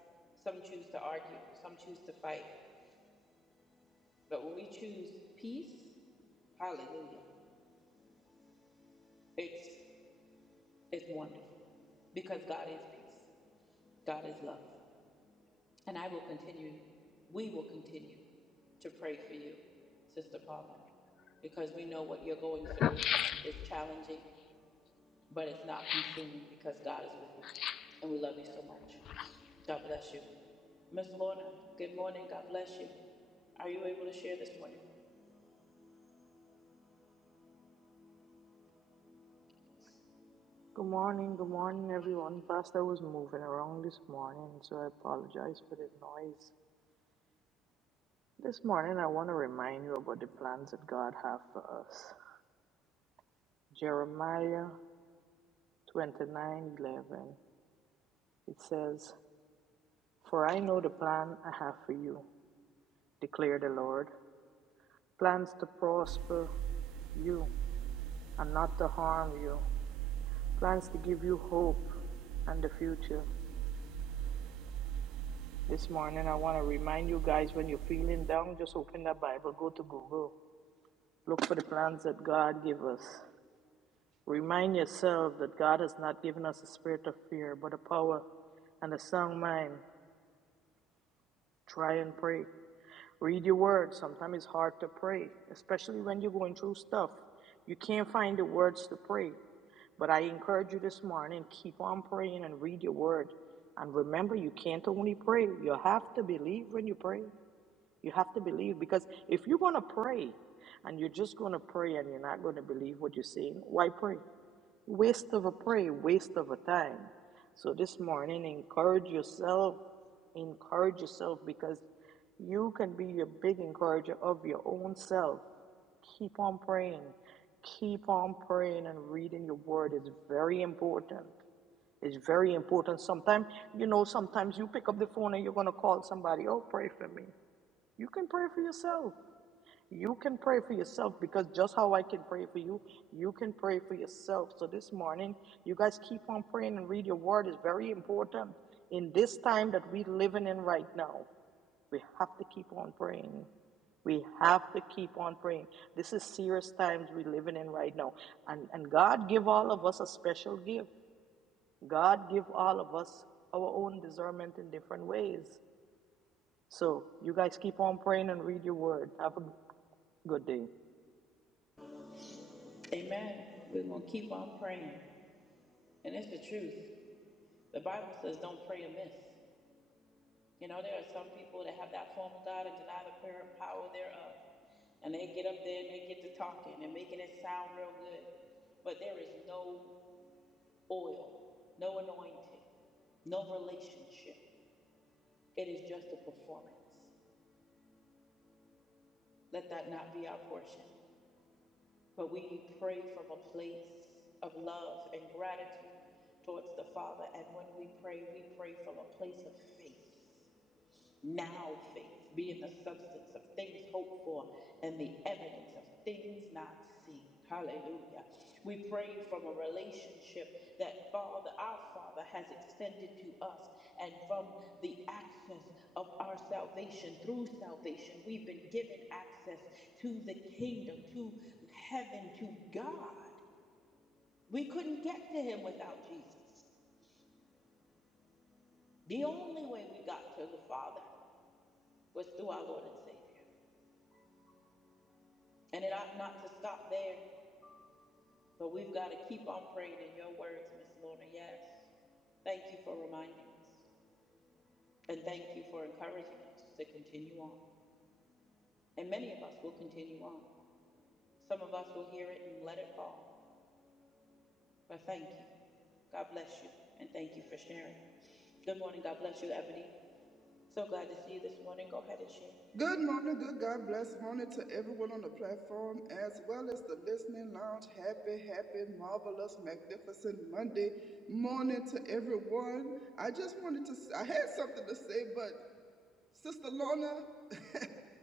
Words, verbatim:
some choose to argue, some choose to fight. But when we choose peace, hallelujah, it's, it's wonderful, because God is peace. God is love. And I will continue, we will continue to pray for you, Sister Palmer, because we know what you're going through is challenging, but it's not consuming, because God is with you. And we love you so much. God bless you. Miss Lorna, good morning. God bless you. Are you able to share this morning? Good morning, good morning, everyone. Pastor was moving around this morning, so I apologize for the noise. This morning, I want to remind you about the plans that God has for us. Jeremiah twenty-nine eleven. It says, "For I know the plan I have for you, declare the Lord, plans to prosper you and not to harm you, plans to give you hope and the future." This morning, I want to remind you guys, when you're feeling down, just open the Bible, go to Google, look for the plans that God gave us. Remind yourself that God has not given us a spirit of fear, but a power and a sound mind. Try and pray. Read your word. Sometimes it's hard to pray, especially when you're going through stuff. You can't find the words to pray. But I encourage you this morning, keep on praying and read your word. And remember, you can't only pray. You have to believe when you pray. You have to believe, because if you're going to pray and you're just going to pray and you're not going to believe what you're saying, why pray? Waste of a pray, waste of a time. So this morning, encourage yourself. Encourage yourself, because you can be a big encourager of your own self. Keep on praying. Keep on praying and reading your word. It's very important. It's very important. Sometimes, you know, sometimes you pick up the phone and you're going to call somebody, "Oh, pray for me." You can pray for yourself. You can pray for yourself, because just how I can pray for you, you can pray for yourself. So this morning, you guys keep on praying and read your word. It's very important. In this time that we're living in right now, we have to keep on praying. We have to keep on praying. This is serious times we're living in right now. And, and God give all of us a special gift. God give all of us our own discernment in different ways. So you guys keep on praying and read your word. Have a good day. Amen. We're going to keep on praying. And it's the truth. The Bible says don't pray amiss. You know, there are some people that have that form of God and deny the power thereof. And they get up there and they get to talking and making it sound real good. But there is no oil, no anointing, no relationship. It is just a performance. Let that not be our portion. But we pray from a place of love and gratitude towards the Father. And when we pray, we pray from a place of faith. Now faith, being the substance of things hoped for and the evidence of things not seen. Hallelujah. We pray from a relationship that Father, our Father, has extended to us, and from the access of our salvation, through salvation, we've been given access to the kingdom, to heaven, to God. We couldn't get to him without Jesus. The only way we got to the Father was through our Lord and Savior. And it ought not to stop there. But we've got to keep on praying in your words, Miss Lorna. Yes. Thank you for reminding us. And thank you for encouraging us to continue on. And many of us will continue on. Some of us will hear it and let it fall. But thank you. God bless you. And thank you for sharing. Good morning. God bless you, Ebony. So glad to see you this morning. Go ahead and share. Good morning. Good God bless morning to everyone on the platform, as well as the listening lounge. Happy, happy, marvelous, magnificent Monday morning to everyone. I just wanted to, I had something to say, but Sister Lorna,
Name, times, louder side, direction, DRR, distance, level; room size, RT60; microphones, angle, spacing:
voice 1, 0.4-2.5 2.7-16.8 17.3-18.3 18.6-41.2 41.5-41.8 171.8-179.4 179.7-179.8 180.6-184.4 184.7-190.4 190.9-191.3 191.8-192.6 193.2-194.4 195.3-197.4 197.7-199.0 199.3-201.2 201.5-201.6 201.9-233.3 234.5-236.6 237.0-237.3 237.9-238.0 238.6-241.1 242.1-251.9 252.4-254.0 254.5-257.6 259.0-261.0 261.3-264.5 264.9-265.5 266.1-272.8, left 2 dB, 15° left, 1 dB, 2.0 m, -46 dB
Parque da Cidade - Areia a cair, 21.3-21.4 22.2-22.3 22.6-23.8 25.8-26.3 27.4-28.0 28.8-29.6 29.9-30.0, left 10 dB, 50° left, 0.6 m, -36 dB
voice 2, 40.8-46.4 48.4-52.4 53.8-54.8 55.9-57.3 58.6-59.2 60.2-62.2 63.3-64.1 65.2-66.6 67.1-67.5 68.4-69.7 70.6-72.0 72.5-73.3 75.7-80.3 81.3-83.3 84.3-88.2 88.8-89.8 91.7-92.5 92.9-97.1 97.7-99.4 99.8-103.3 103.8-107.3 108.0-110.3 110.6-114.2 114.9-117.1 117.6-119.8 120.3-121.8 122.4-125.4 126.0-127.4 127.6-131.3 132.0-137.3 138.0-139.1 139.9-148.5 148.9-151.3 151.9-152.3 152.6-153.5 154.0-160.9 161.8-163.2 163.5-165.4 166.7-169.5 170.2-170.7, right 11 dB, 50° right, 17 dB, 0.6 m, -34 dB
sound 1, 66.0-78.4, right 9 dB, 80° right, 1.1 m, -38 dB
voice 3, 272.7-280.9 281.3-285.5 286.4-287.9, right 4 dB, 20° right, 5 dB, 2.0 m, -40 dB
29.5 x 23.5 x 8.7 m, 2.2 s
cardioid pair, 140°, 0 cm